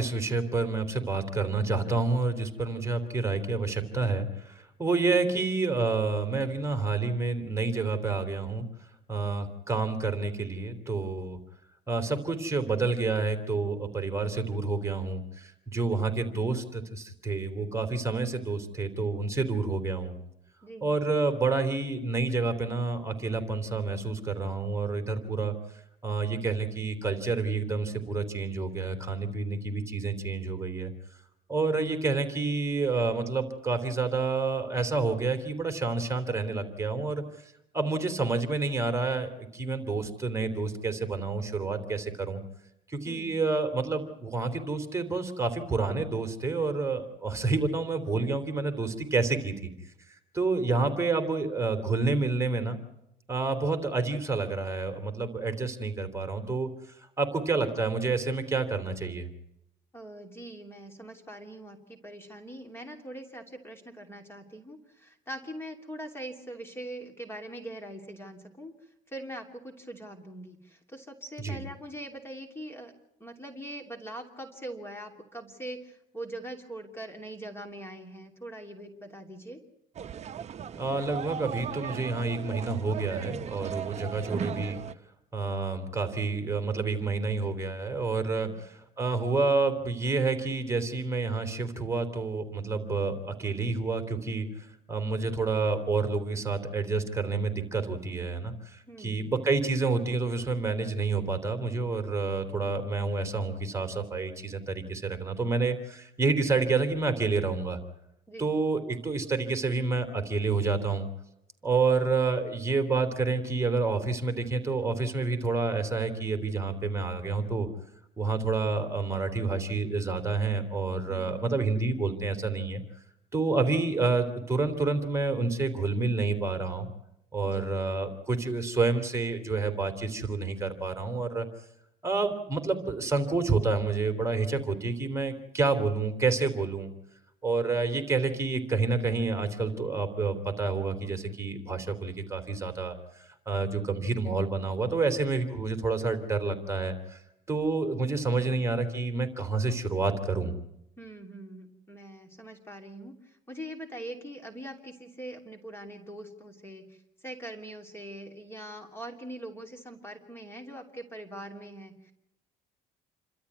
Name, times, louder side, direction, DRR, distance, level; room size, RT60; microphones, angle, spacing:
voice 1, 0.0-8.6 9.1-11.4 11.9-20.1 20.8-25.5 26.0-30.9 31.5-42.4 42.9-49.7 50.3-52.8 53.3-56.7 57.0-59.3 71.4-71.6 80.7-84.8 85.3-94.5 94.9-107.8 108.4-111.1 111.6-117.7 118.2-122.8 123.3-126.9 127.3-131.5 132.0-136.9 137.4-147.2 147.5-150.5, right 3 dB, 15° right, 7 dB, 3.3 m, -29 dB
voice 2, 43.0-43.4 50.7-51.1 59.9-68.7 69.1-72.9 73.2-79.6 98.9-99.2 108.3-108.5 121.1-121.5 127.4-127.8 151.0-162.1, right 1 dB, 15° left, 4 dB, 2.9 m, -42 dB
sound 1, 79.9-84.9, right 8 dB, 40° right, 0.9 m, -37 dB
28.5 x 13.0 x 9.6 m, 0.83 s
cardioid pair, 110°, 17 cm